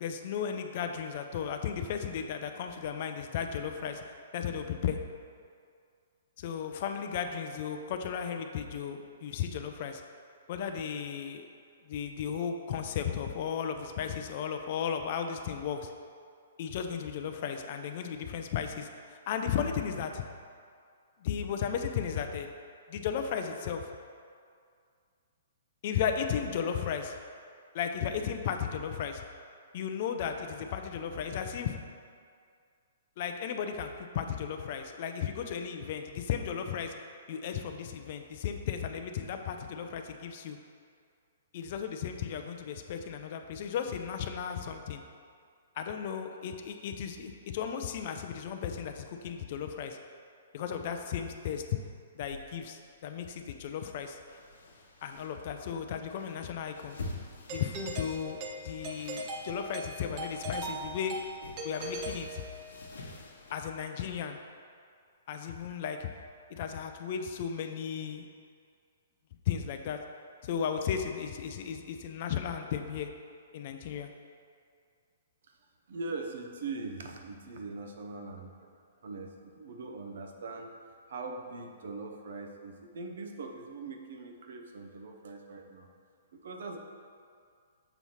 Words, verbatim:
There's no any gatherings at all. I think the first thing they, that, that comes to their mind is that jollof rice. That's what they'll prepare. So family gatherings, the cultural heritage, you, you see jollof rice. Whether the, the the whole concept of all of the spices, all of all of how this thing works, it's just going to be jollof rice, and they're going to be different spices. And the funny thing is that the most amazing thing is that the, the jollof rice itself, if you are eating jollof rice, like if you are eating party jollof rice, you know that it is a party jollof rice. It's as if, like, anybody can cook party jollof rice. Like, if you go to any event, the same jollof rice you ate from this event, the same taste and everything, that party jollof rice it gives you, it is also the same thing you are going to be expecting in another place. So it's just a national something. I don't know, it, it, it, is, it, it almost seems as if it is one person that is cooking the jollof rice because of that same taste that it gives, that makes it a jollof rice and all of that. So it has become a national icon. The food, though, the jollof rice itself, and then the spices, the way we are making it as a Nigerian, as even like it has outweighed so many things like that. So I would say it's, it's, it's, it's, it's a national anthem here in Nigeria. Yes, it is. It is a national anthem. Honestly, people don't understand how big jollof rice is. I think this talk is even making me crave some jollof rice right now, because that's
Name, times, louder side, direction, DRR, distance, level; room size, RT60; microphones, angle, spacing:
voice 1, 0.0-4.0 4.3-5.0 6.4-10.0 10.5-11.4 11.9-15.9 16.6-20.2 21.2-22.5 22.9-23.9 25.8-27.2 27.7-29.2 29.7-31.8 33.2-36.9 37.3-40.6 41.5-45.0 45.8-50.0 50.5-51.8 52.1-54.2 55.0-57.0 57.5-58.4 58.6-61.1 61.6-62.4 63.5-64.4 65.3-66.1 66.5-68.2 69.5-70.0 70.4-73.1 73.5-74.1, left 8 dB, 45° left, 6 dB, 0.4 m, -35 dB
sound 1, 52.3-63.6, left 2 dB, 80° left, 0.9 m, -48 dB
Doorbell, 57.5-62.9, right 1 dB, 30° right, 0.5 m, -40 dB
voice 2, 75.9-78.7 79.0-80.7 81.1-85.9 86.3-86.8, right 3 dB, 70° right, 3 dB, 0.7 m, -41 dB
6.9 x 3.1 x 5.5 m, 2.2 s
hypercardioid pair, 160°, 0 cm